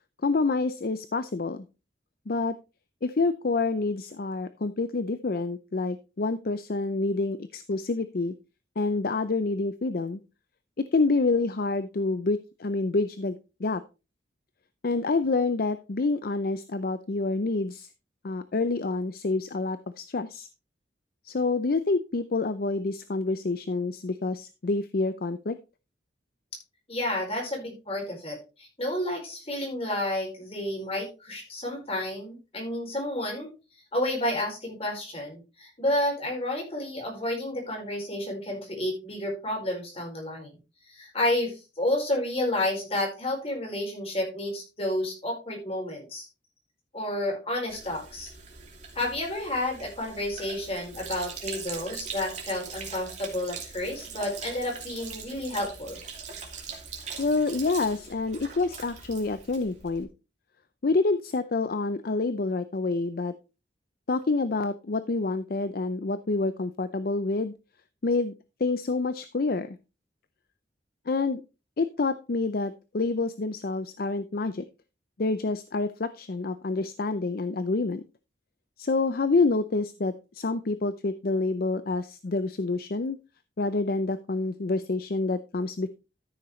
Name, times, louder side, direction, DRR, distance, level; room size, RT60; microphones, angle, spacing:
voice 1, 0.2-1.6 2.3-2.6 3.0-8.3 8.8-10.2 10.8-13.8 14.8-17.9 18.2-20.5 21.2-25.6 57.2-60.1 60.8-63.3 64.1-67.5 68.0-68.3 68.6-69.8 71.1-71.4 71.8-74.6 75.2-78.0 78.8-83.2 83.6-85.9, left 3 dB, 55° left, 12 dB, 0.5 m, -27 dB
voice 2, 26.9-33.5 33.9-40.5 40.9-46.3 46.9-48.3 48.9-56.0, left 1 dB, 35° left, 0 dB, 4.6 m, -30 dB
Sink (filling or washing), 47.7-60.0, right 5 dB, 40° right, 2.7 m, -41 dB
13.5 x 6.8 x 3.2 m, 0.30 s
head